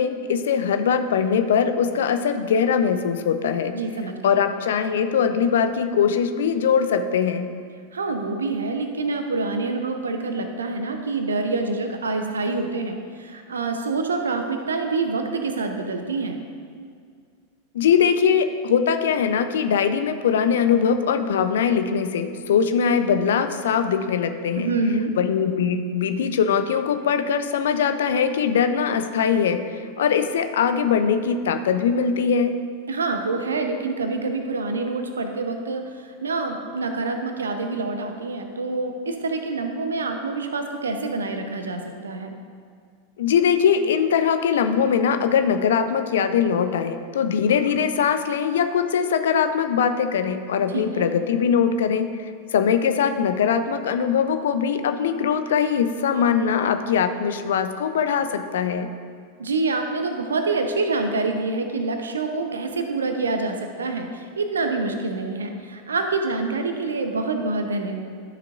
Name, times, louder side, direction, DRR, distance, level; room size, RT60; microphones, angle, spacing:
voice 1, 0.0-3.8 4.2-7.5 17.7-24.7 25.2-29.7 30.0-32.6 43.2-52.1 52.5-58.9, left 7 dB, 60° left, 9 dB, 0.5 m, -21 dB
voice 2, 3.7-4.4 7.9-16.4 24.5-25.2 32.9-42.3 50.7-51.1 59.4-68.0, right 3 dB, 70° right, 5 dB, 0.8 m, -26 dB
12.5 x 6.5 x 2.5 m, 2.1 s
figure-of-eight pair, 90°, 0 cm